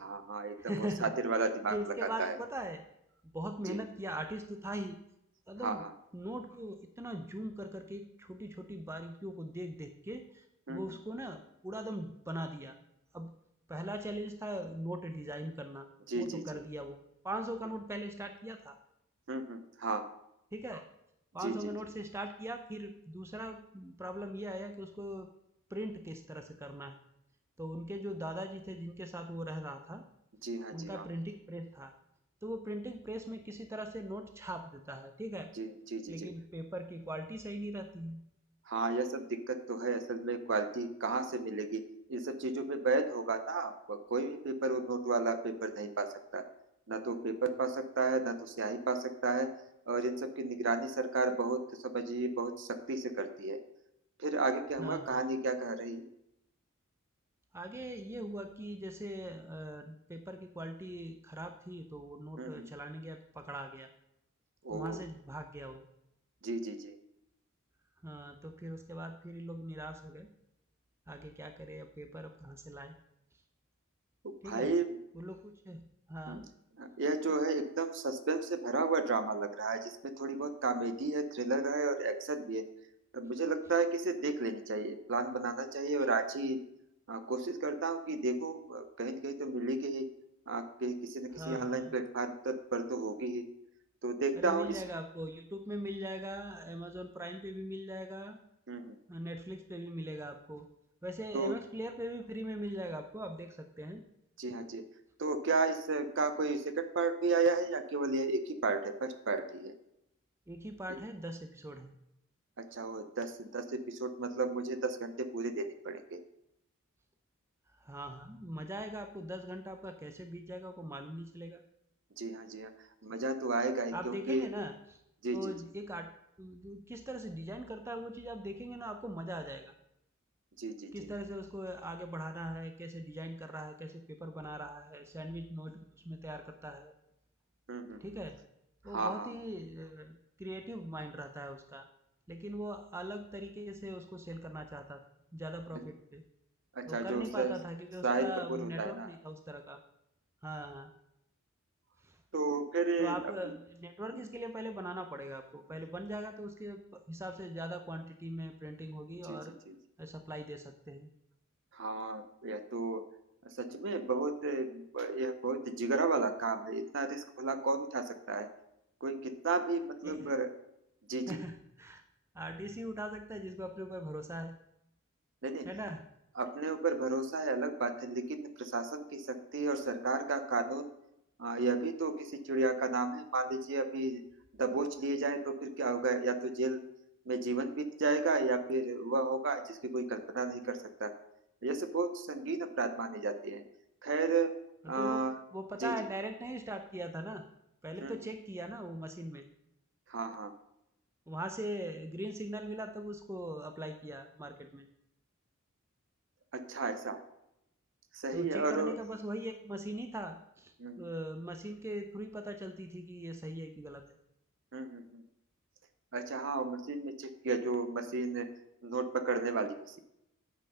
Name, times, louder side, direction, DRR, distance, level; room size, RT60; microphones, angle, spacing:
voice 1, 0.0-2.4 3.7-3.8 5.6-5.9 10.7-10.8 16.1-16.4 19.3-20.1 21.4-21.7 30.4-31.0 35.6-36.3 38.7-41.8 42.1-46.5 46.9-49.5 49.9-53.6 54.2-56.1 62.4-62.7 64.6-65.0 66.4-67.0 74.2-74.9 76.3-76.4 76.8-82.7 83.1-86.6 87.1-90.1 90.5-93.4 94.0-94.8 98.7-98.9 101.3-101.6 104.4-104.9 105.2-109.7 110.9-111.0 112.6-116.2 122.2-122.7 123.0-124.5 125.2-125.5 130.6-131.1 137.7-138.0 138.9-139.3 146.8-147.6 148.0-149.1 152.3-153.2 153.4-153.5 159.3-159.4 159.7-159.8 161.7-163.1 163.4-168.5 169.0-170.6 171.1-171.4 175.4-175.7 176.4-180.9 181.4-184.2 184.6-186.8 187.3-191.2 191.6-193.6 194.0-194.5 194.9-195.4 195.8-196.0 198.0-198.1 200.1-200.5 206.5-207.3 208.1-208.9 210.8-211.0 214.7-215.2 216.1-218.5 218.8-220.0, right 3 dB, 55° right, 11 dB, 0.7 m, -33 dB
voice 2, 0.6-2.8 3.3-5.0 5.5-5.8 6.1-12.8 13.1-13.3 13.7-15.9 16.2-17.0 17.2-18.8 20.5-20.8 21.3-25.3 25.7-26.9 27.6-30.0 30.7-31.9 32.4-35.5 36.1-38.2 54.8-55.2 57.5-63.9 64.7-65.9 68.0-70.3 71.1-73.0 74.4-74.7 75.1-76.5 91.3-91.9 94.4-98.4 99.1-100.7 101.0-104.0 110.5-111.9 117.8-121.6 123.9-125.0 125.3-126.1 126.4-129.7 130.9-136.9 137.9-138.4 138.8-141.9 142.3-145.0 145.3-146.2 146.8-149.8 150.4-150.9 152.0-152.2 153.0-159.5 160.0-161.1 170.0-170.3 171.3-172.0 172.3-174.5 175.6-176.0 194.9-195.3 195.5-197.4 197.8-199.4 201.3-204.9 208.3-214.0, right 1 dB, 10° right, 6 dB, 0.5 m, -41 dB
8.9 x 5.4 x 5.6 m, 0.80 s
head